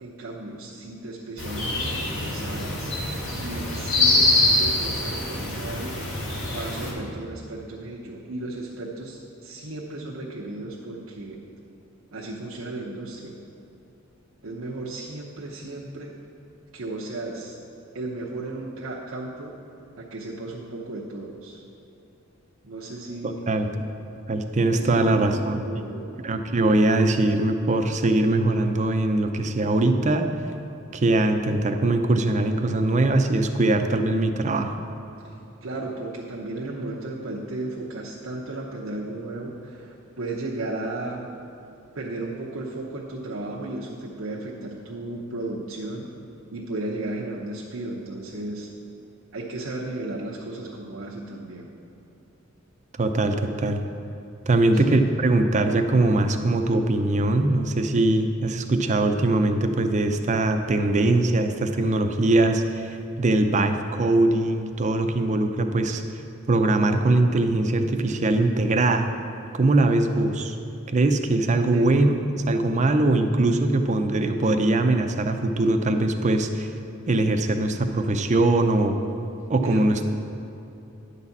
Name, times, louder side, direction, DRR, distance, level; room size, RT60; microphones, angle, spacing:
voice 1, 0.0-2.9 3.4-6.0 6.5-11.4 12.1-13.4 14.4-16.2 16.7-17.6 17.9-19.5 20.0-21.6 22.6-23.5 24.7-26.2 35.2-35.3 35.6-41.3 41.9-46.1 46.5-48.7 49.3-51.7 54.6-54.8 71.7-72.0 79.6-80.1, right 2 dB, 75° right, -3 dB, 0.8 m, -35 dB
sound 1, 1.4-6.9, left 1 dB, 65° left, 2.0 m, -24 dB
voice 2, 23.2-23.7 24.3-25.8 26.2-30.3 30.9-34.7 53.0-53.8 54.5-66.0 66.5-69.1 69.5-70.6 70.9-72.1 72.5-76.7 77.1-79.0 79.5-80.0, right 2 dB, 35° right, 6 dB, 0.6 m, -21 dB
10.0 x 4.1 x 7.1 m, 2.9 s
head